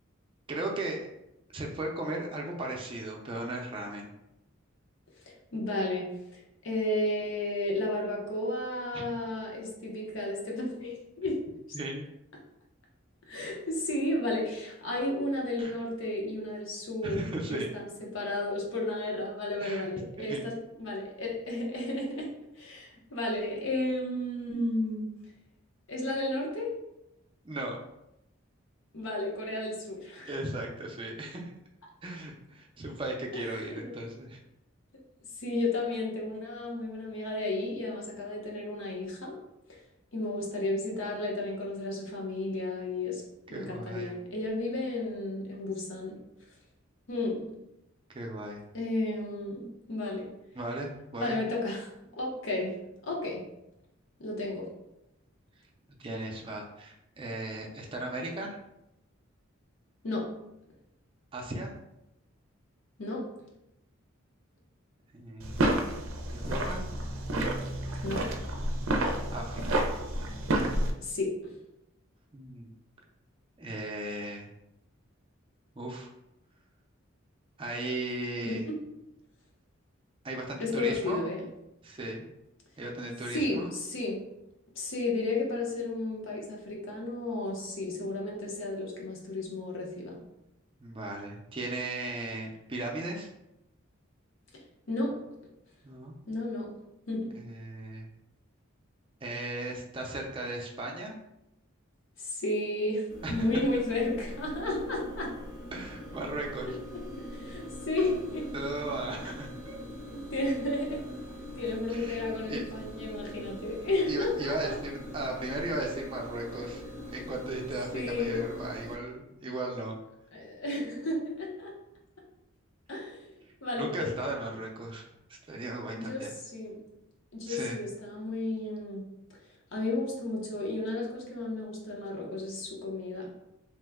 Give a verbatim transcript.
Creo que se puede comer algo parecido, pero no es ramen. Vale. Eh, la barbacoa es típica de este país. Sí. Sí, vale. Hay una del norte y una del sur que Sí. están separados por una guerra. Vale, vale, vale. Estas, vale. Vale. em, ¿es la del norte? No, Vale, Corea del Sur. exacto, sí. Es un país que quiero ir, entonces. Sí, yo también tengo una muy buena amiga de ahí y además acaba de tener una hija y me gustaría visitarla y también conocer a su familia y eso, me Qué encantaría. guay, Ella vive en, en Busan. Mm. qué guay. Em, vale, Vale, vale, me bueno, toca. Ok, ok, lo tengo. tienes, va. Eh, ¿está en América? No, ¿Asia? no, Eh, ¿Europa? no, ¿África? sí, Mm. Eh, uf, hay, hay bastante es conocido, turismo. ¿eh? Sí, hay bastante Sí, turismo. sí, sí, diría que para ser un país africano, sí, seguramente sea de los que más turismo reciba. Vale. ¿Tiene pirámides? No, No. no, no. Eh, ¿está cerca de España? Sí, muy, muy cerca. Marruecos. Sí, No. tiene, tiene frontera con I- España, Iba, imagínate. iba a decir, a la primera iba a decir Marruecos. En cuanto dijiste África, me dije, Sí. "Va, igual, igual no. Nunca he Vale, estado en Marruecos. Estaría guay yo también. sí, yo Sí, sí, estaba muy... mm, A mí me gusta mucho y una de las cosas que más me gusta de Marruecos es su comida.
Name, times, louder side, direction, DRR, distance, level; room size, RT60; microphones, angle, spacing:
voice 1, 0.5-1.1 1.5-4.1 8.9-9.1 11.7-12.0 15.6-15.8 17.0-17.7 19.6-19.9 20.2-20.4 27.4-27.8 30.3-31.5 32.0-34.4 43.5-44.1 48.1-48.6 50.5-51.4 56.0-58.6 61.3-61.7 65.1-65.8 66.3-66.8 69.3-69.8 72.3-72.7 73.6-74.5 75.8-76.1 77.6-78.7 80.2-81.2 81.8-82.2 82.8-83.7 90.8-93.3 95.8-96.1 97.3-98.1 99.2-101.2 103.2-103.5 105.7-106.8 108.5-109.8 111.9-112.6 114.1-116.8 117.1-120.0 123.8-125.1 125.5-126.3 127.5-127.8, right 2 dB, 25° right, 0 dB, 0.4 m, -36 dB
voice 2, 5.5-6.1 6.3-11.4 13.3-17.2 17.5-20.5 20.8-22.3 22.6-25.1 25.9-26.7 28.9-30.3 33.3-33.9 35.4-39.3 39.7-39.8 40.1-43.2 43.5-46.2 47.1-47.5 48.7-50.3 51.2-51.9 52.2-52.7 53.0-53.4 54.2-54.7 60.0-60.3 63.0-63.2 68.0-68.3 71.0-71.5 78.4-78.8 80.6-81.4 83.3-84.2 84.7-90.2 94.9-95.1 96.3-96.7 97.1-97.3 102.2-103.0 103.3-105.3 107.3-108.5 110.1-111.0 111.5-114.8 117.9-118.4 120.3-121.7 122.9-123.3 123.6-124.1 126.0-126.8 127.3-129.1 129.7-133.3, left 2 dB, 75° left, -1 dB, 0.8 m, -33 dB
sound 1, 65.4-70.9, right 1 dB, 85° right, 0.5 m, -30 dB
sound 2, 103.1-119.0, left 1 dB, 40° left, 0.5 m, -43 dB
2.9 x 2.1 x 3.4 m, 0.87 s
head